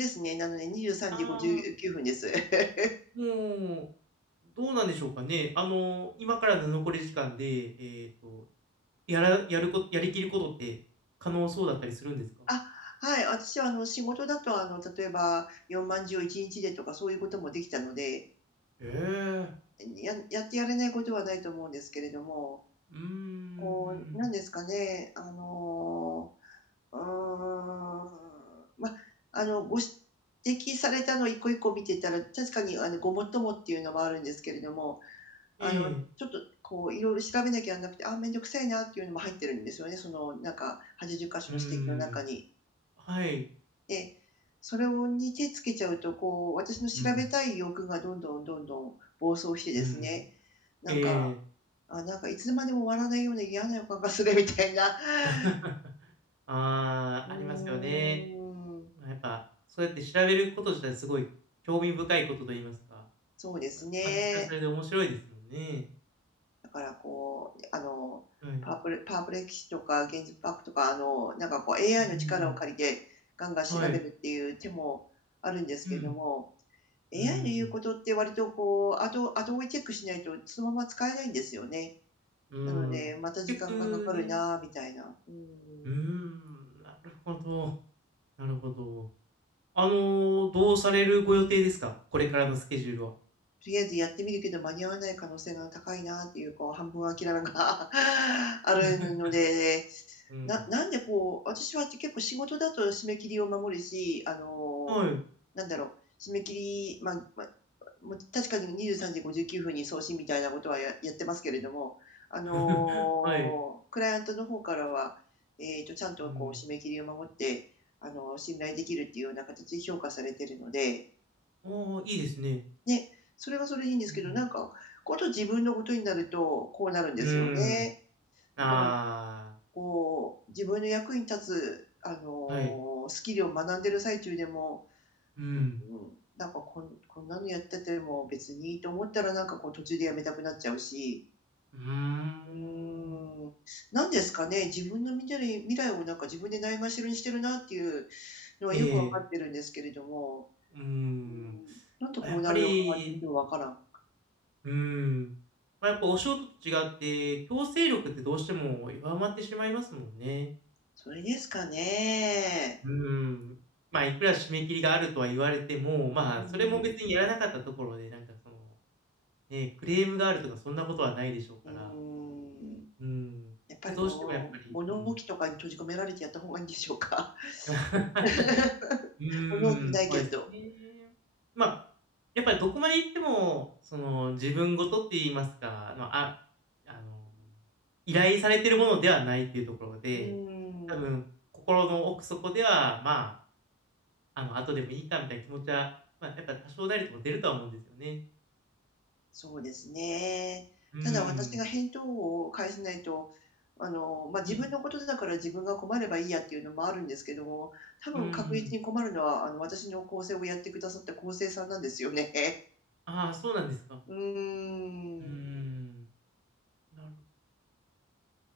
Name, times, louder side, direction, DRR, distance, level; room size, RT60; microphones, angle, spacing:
voice 1, 0.0-2.9 12.5-18.2 19.8-22.6 23.6-26.6 26.9-29.9 30.4-35.9 36.2-36.4 36.7-42.4 43.9-44.1 44.6-48.9 49.2-50.2 50.8-51.3 51.9-55.5 57.2-58.9 63.4-64.5 66.7-68.2 68.6-73.0 73.4-75.0 75.4-76.4 77.1-81.9 82.6-86.0 93.6-105.0 105.6-105.9 106.2-107.5 108.0-115.1 115.6-117.6 118.0-121.0 122.9-123.0 123.4-127.9 128.6-128.9 129.7-131.8 132.0-134.8 135.6-136.1 136.4-141.2 142.5-150.4 151.2-151.7 152.0-153.8 161.1-162.8 166.4-166.8 171.6-172.8 173.8-177.8 178.2-179.0 179.3-180.4 190.1-191.0 199.3-200.6 201.0-203.2 203.8-212.5 214.1-215.5, left 2 dB, 35° left, 4 dB, 0.5 m, -33 dB
voice 2, 1.1-1.6 3.2-3.8 4.6-8.4 9.1-10.8 11.2-12.2 18.8-19.5 22.9-24.2 35.6-36.0 41.5-42.2 43.1-43.5 46.9-47.2 49.8-50.1 50.9-51.4 55.2-55.7 56.5-58.2 59.0-59.4 59.8-61.2 61.7-63.0 64.3-65.9 68.4-68.7 72.1-72.5 73.7-74.0 75.8-76.1 77.1-77.6 82.5-83.1 83.7-84.3 85.8-87.7 88.4-89.1 89.7-93.1 98.8-98.9 100.3-100.5 104.9-105.2 112.5-113.5 116.2-116.6 121.6-122.6 124.1-124.4 127.2-127.8 128.6-129.5 132.5-132.7 135.4-135.8 141.7-143.2 148.7-149.1 150.7-151.5 152.2-153.1 154.6-155.3 155.8-156.4 156.6-158.0 158.2-160.5 162.8-163.5 163.9-167.5 167.8-168.6 169.5-171.9 173.0-173.5 174.0-175.1 177.7-178.2 179.2-181.1 181.6-181.7 182.4-183.6 183.9-186.3 186.9-187.2 188.1-190.3 190.9-191.2 191.7-193.3 194.4-195.9 196.2-196.3 196.6-198.2 200.9-201.5 204.4-204.6 208.1-208.7 213.1-214.0 215.2-216.0 216.9-217.1, right 1 dB, 65° right, 4 dB, 0.7 m, -31 dB
4.0 x 3.1 x 2.3 m, 0.42 s
head